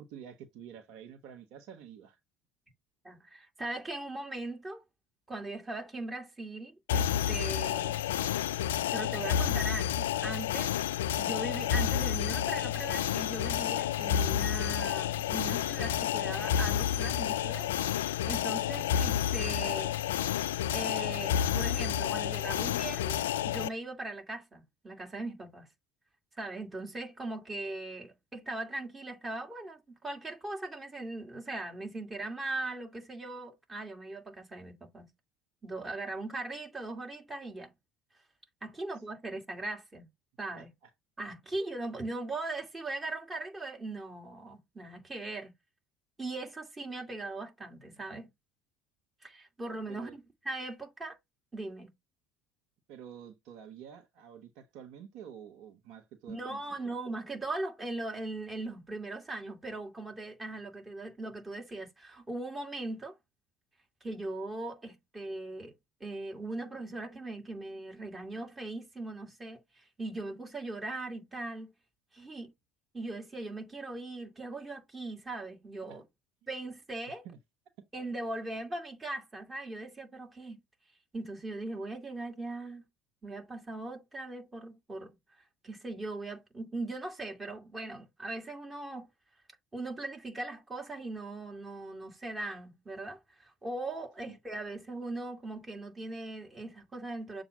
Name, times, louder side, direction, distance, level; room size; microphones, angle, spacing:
voice 1, 0.0-2.2 38.7-39.0 40.5-40.6 49.9-50.1 52.9-56.6 75.9-76.0 77.2-77.4 77.8-77.9 94.2-94.4, right 8 dB, 60° right, 1.1 m, -49 dB
voice 2, 3.0-4.8 5.3-8.0 8.9-10.7 11.2-20.0 20.7-23.2 23.5-25.7 26.4-35.1 35.6-37.7 38.6-40.1 40.4-40.7 41.2-45.5 46.2-48.3 49.2-51.2 51.5-51.9 56.3-63.1 64.0-65.7 66.0-71.7 72.1-72.5 72.9-76.0 76.5-77.3 77.9-80.6 81.1-82.8 83.2-89.1 89.7-97.4, right 2 dB, 20° right, 2.4 m, -39 dB
sound 1, 6.9-23.7, left 10 dB, 80° left, 0.3 m, -30 dB
7.1 x 2.6 x 5.6 m
hypercardioid pair, 70°, 0 cm